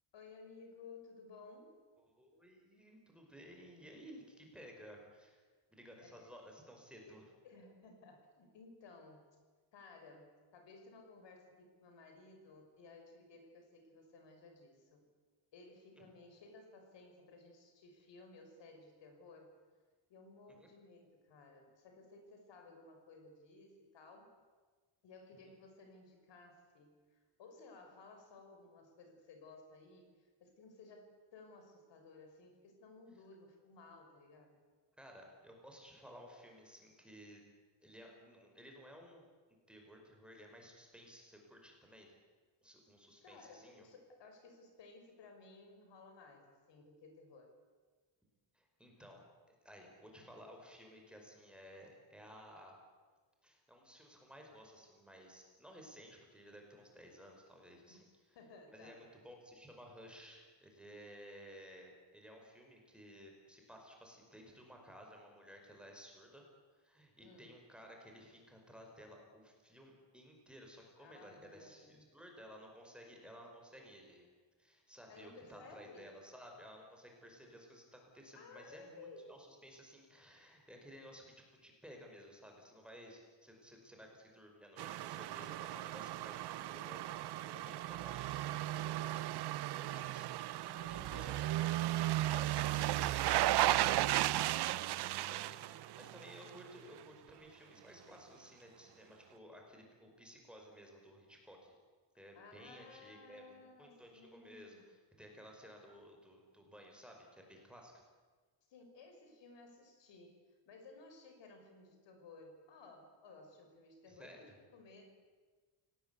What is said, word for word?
Oi, amigo, tudo bom? Oi, tudo bem? E aí, o que que pega? Me ligando essas É, horas tão cedo. Então, cara, acabei de ter uma conversa aqui com meu marido e aí eu te liguei porque eu sei que você manja disso. Ele fica me enchendo as paciências pra gente assistir filme ou série de terror e eu morro Uhum, de medo, cara. Só que eu sei que você sabe alguma coisa disso e tal, e eu queria que uhum. você me indicasse, ou sei lá, fala só umas coisas que você gosta aí, mas que não seja tão assustador assim, porque senão eu não durmo, eu fico mal, tá ligado? Cara, eu posso te falar um filme assim que ele, é, não, ele não é um, um terror, terror, ele é mais suspense. Você curte também? Um, su- um Cara, suspensezinho? su- eu acho que suspense pra mim rola mais, assim, do que terror. Então, aí, vou te falar o filme que assim é, é a é um dos filmes que eu mais gosto assim, mas não recente, porque ele já deve ter uns dez anos, talvez assim. Mas ele é Tá. muito bom, que se chama Rush. Ele é, ele é um filme que se passa, tipo assim, dentro de uma casa, é uma mulher que ela é surda, e tem um Hum. cara que ele fica atrás dela o filme inteiro, só que como ela, ela é Ai. surda, ela não consegue, ela não consegue Ela saber o não que tá atrás dela, percebe? sabe? Ela não consegue perceber as coisas que tá acontecendo, mas é muito, é um Ai. suspense assim, é aquele negócio que, tipo, te pega mesmo, sabe? Você não vai, você, você você vai conseguir dormir à noite, com certeza, quando começa a ficar esse filme, entendeu? Mas também eu curto, eu curto também filmes mais clássicos, assim, né, de cinema, tipo aquele, o Psicose mesmo, do Hitchcock. É bem antigo, é Ah, muito antigo mesmo. sim. E tem aquela cena do, do, do banho, sabe? Que é bem clássica. Sim, esse filme eu assisti, mas eu não achei que era um filme de terror. Ó, ó, eu assisti um filme de terror e não Sério? fiquei com medo.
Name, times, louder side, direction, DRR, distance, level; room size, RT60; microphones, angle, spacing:
voice 1, 0.1-1.8 6.0-6.3 7.1-9.4 9.7-15.1 15.5-19.5 20.1-24.3 25.0-34.6 43.2-47.5 57.9-58.0 58.3-59.0 67.2-67.5 71.0-72.1 75.1-76.1 78.3-79.4 90.6-91.6 95.5-95.8 102.3-104.8 108.7-115.1, left 3 dB, 70° left, 5 dB, 5.8 m, -57 dB
voice 2, 2.2-5.4 5.7-7.2 20.6-20.7 35.0-37.4 37.8-39.2 39.7-42.1 42.6-43.9 48.5-52.7 53.4-58.1 58.7-66.4 66.8-74.3 74.6-89.4 89.7-91.9 92.3-101.8 102.2-107.9 114.1-114.6, equal, ahead, 1 dB, 5.3 m, -56 dB
sound 1, 84.8-96.7 97.0-97.1, right 15 dB, 60° right, 0.6 m, -35 dB
29.5 x 18.5 x 8.4 m, 1.4 s
cardioid pair, 160°, 45 cm